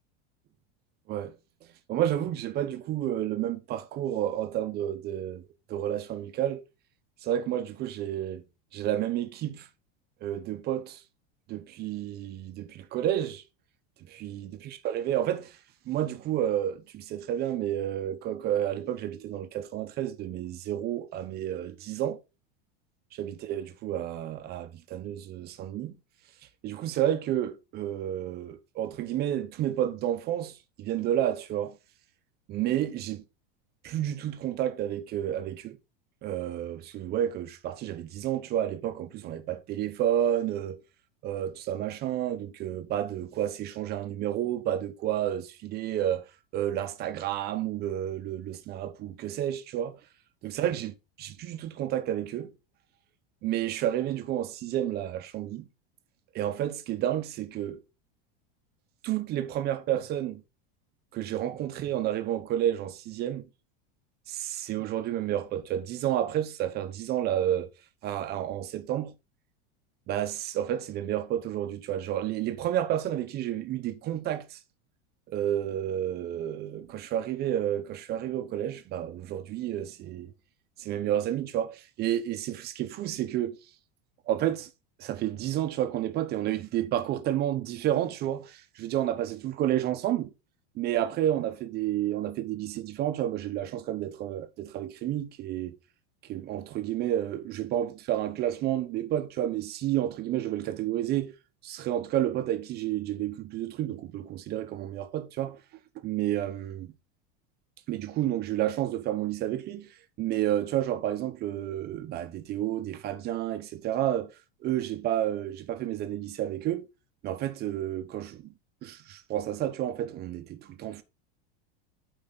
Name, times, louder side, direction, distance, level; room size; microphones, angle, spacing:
voice 1, 1.9-5.4 5.7-6.6 7.2-8.4 8.7-9.7 10.2-11.0 11.5-13.4 14.2-15.6 15.9-22.2 23.2-26.0 26.6-31.8 32.5-33.2 33.8-35.8 36.2-40.8 41.2-46.2 46.5-50.0 50.4-52.5 53.4-55.6 56.3-57.8 59.0-60.4 61.1-63.5 64.3-67.7 68.0-69.1 70.1-74.6 75.3-80.3 80.8-83.6 84.3-84.7 85.0-90.3 90.8-95.7 96.3-101.3 101.6-105.6 106.0-106.9 107.9-114.3 114.6-116.9 117.2-118.5 118.8-121.0, right 11 dB, 30° right, 0.9 m, -30 dB
12.5 x 5.0 x 4.0 m
supercardioid pair, 165°, 31 cm